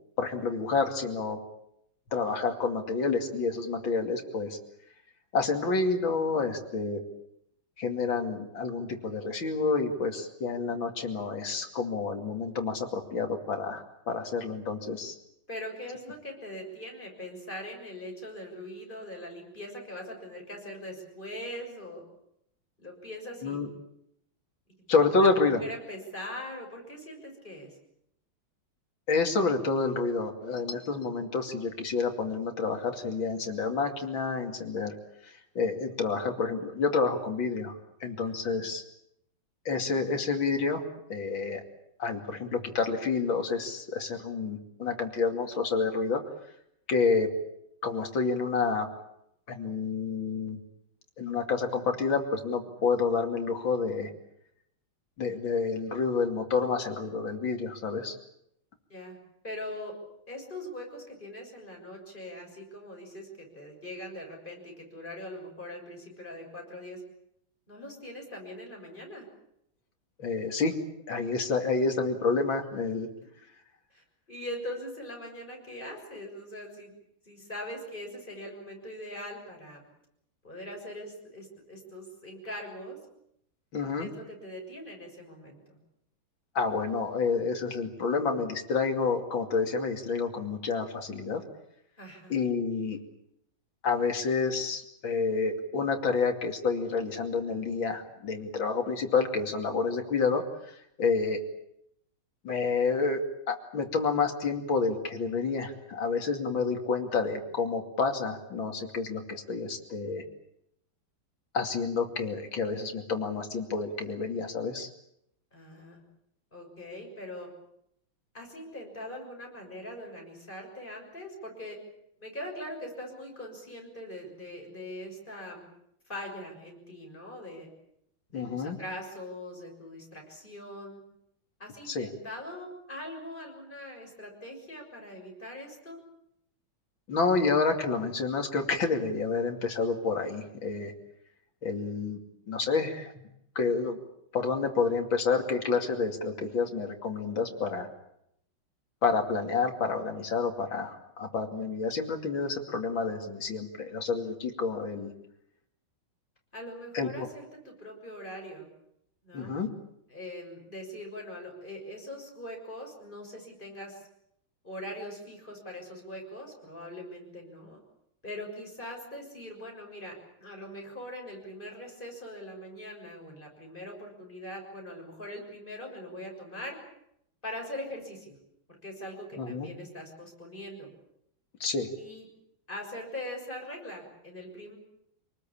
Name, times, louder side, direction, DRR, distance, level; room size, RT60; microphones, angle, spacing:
voice 1, 0.2-1.4 2.1-4.6 5.3-7.0 7.8-15.1 23.4-23.7 24.9-25.6 29.1-34.9 35.2-37.7 38.0-38.8 39.6-40.8 41.1-41.6 42.0-46.2 46.9-47.3 47.8-48.9 49.5-50.6 51.2-54.1 55.2-58.2 70.2-70.7 71.1-73.1 83.7-84.1 86.5-91.4 92.3-93.0 93.8-101.4 102.4-103.2 103.5-110.2 111.5-114.9 128.3-128.8 131.9-132.1 137.1-140.9 141.6-142.2 142.5-143.1 143.5-144.0 144.3-147.9 149.0-155.1 156.9-157.1 159.3-159.7 179.3-179.7 181.6-181.9, left 4 dB, 70° left, 4 dB, 3.3 m, -29 dB
voice 2, 15.5-22.0 22.8-23.8 24.9-25.3 25.6-27.8 38.4-38.6 58.9-59.2 59.4-59.9 60.3-67.0 67.7-69.3 73.9-76.9 77.3-79.8 80.4-83.0 84.0-85.8 92.0-92.4 115.5-116.0 116.5-117.5 118.3-121.8 122.2-125.6 126.1-127.7 128.3-131.0 131.6-136.0 156.5-158.7 159.2-159.6 160.1-164.0 164.6-167.8 168.2-176.8 177.4-178.4 178.8-180.9 182.0-182.3 182.7-184.8, left 1 dB, 25° left, 1 dB, 6.9 m, -42 dB
27.0 x 20.0 x 8.6 m, 0.76 s
omnidirectional pair, 2.2 m